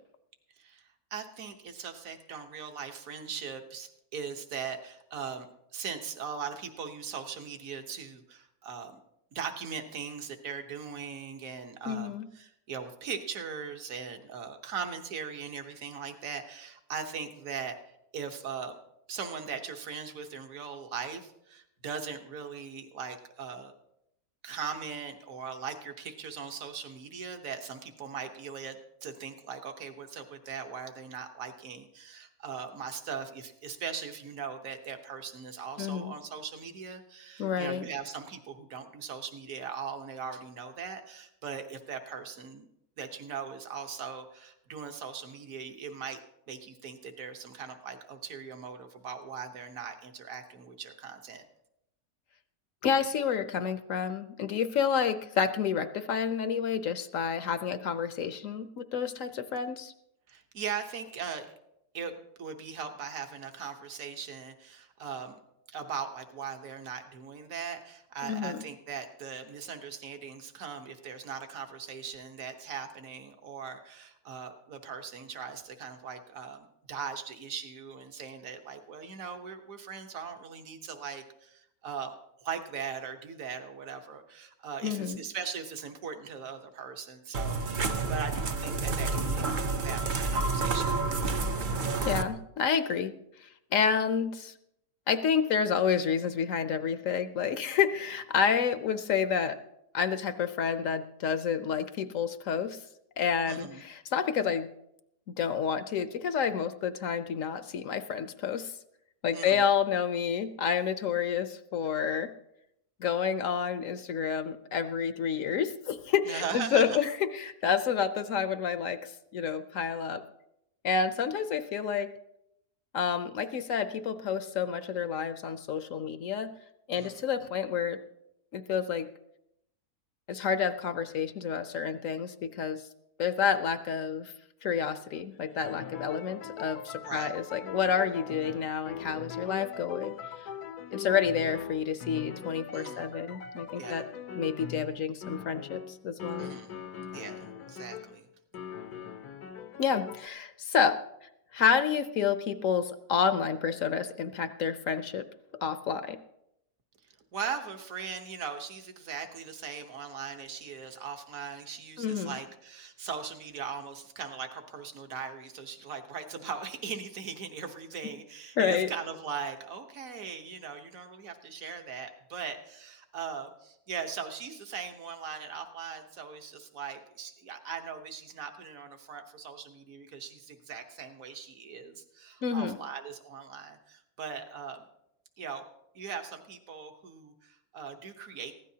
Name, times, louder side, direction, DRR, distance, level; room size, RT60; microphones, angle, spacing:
voice 1, 0.6-5.5 5.7-9.0 9.3-17.8 18.1-18.8 19.1-23.7 24.4-42.7 43.0-46.2 46.5-51.4 60.3-61.5 61.9-65.4 65.7-82.1 82.4-91.0 103.5-103.8 109.3-109.7 116.3-117.0 126.9-127.2 137.0-137.3 142.7-143.0 143.8-144.0 146.4-146.7 147.1-148.3 157.3-184.8 185.4-185.7 185.9-188.6, right 6 dB, 65° right, 6 dB, 1.5 m, -40 dB
voice 2, 11.9-12.3 35.8-36.1 37.4-37.8 52.8-59.9 68.2-68.6 84.8-85.2 92.0-93.1 93.4-94.5 95.1-99.6 99.9-102.8 103.2-104.7 105.4-108.7 109.2-112.3 113.0-120.2 120.8-122.1 122.9-126.5 126.9-128.0 128.5-129.1 130.3-132.8 133.2-134.3 134.6-140.2 140.9-144.0 144.3-146.5 149.8-151.0 151.5-155.3 155.6-156.2 162.0-162.3 168.6-168.9 182.4-182.8, left 7 dB, 65° left, 11 dB, 1.0 m, -29 dB
sound 1, 87.3-92.2, right 3 dB, 45° right, 0.7 m, -29 dB
sound 2, 135.0-148.2 148.5-150.3, left 8 dB, 85° left, 1.3 m, -41 dB
22.0 x 15.5 x 2.8 m, 0.81 s
omnidirectional pair, 1.6 m